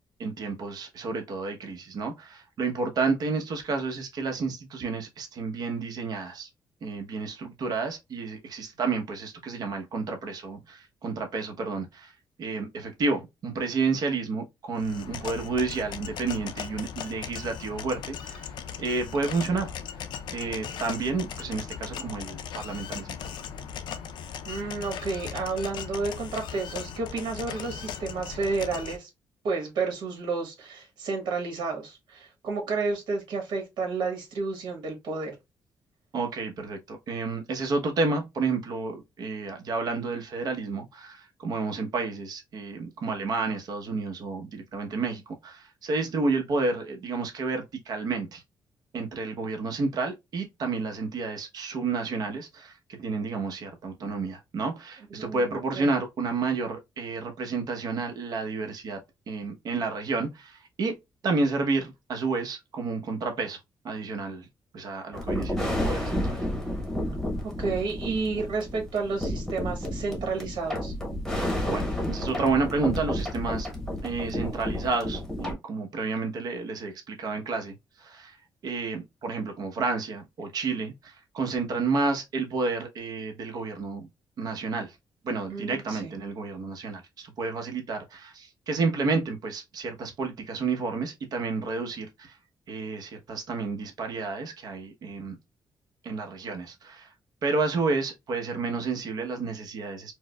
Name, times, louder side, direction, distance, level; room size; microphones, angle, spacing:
voice 1, 0.2-6.5 6.8-12.1 12.4-18.5 18.8-19.7 20.3-23.1 36.1-48.4 48.9-59.0 59.3-63.6 63.8-64.5 64.7-66.4 71.7-73.7 74.0-78.4 78.6-84.1 84.4-85.0 85.2-92.4 92.7-95.3 96.0-97.1 97.4-100.1, right 4 dB, 55° right, 0.9 m, -30 dB
sound 1, 14.8-29.0, left 8 dB, 80° left, 0.5 m, -38 dB
voice 2, 24.5-29.1 29.4-35.4 55.2-55.8 67.4-70.9 85.5-86.1, right 4 dB, 75° right, 1.2 m, -31 dB
sound 2, 65.1-75.5, left 1 dB, 5° left, 1.0 m, -31 dB
4.5 x 2.1 x 2.2 m
cardioid pair, 160°, 8 cm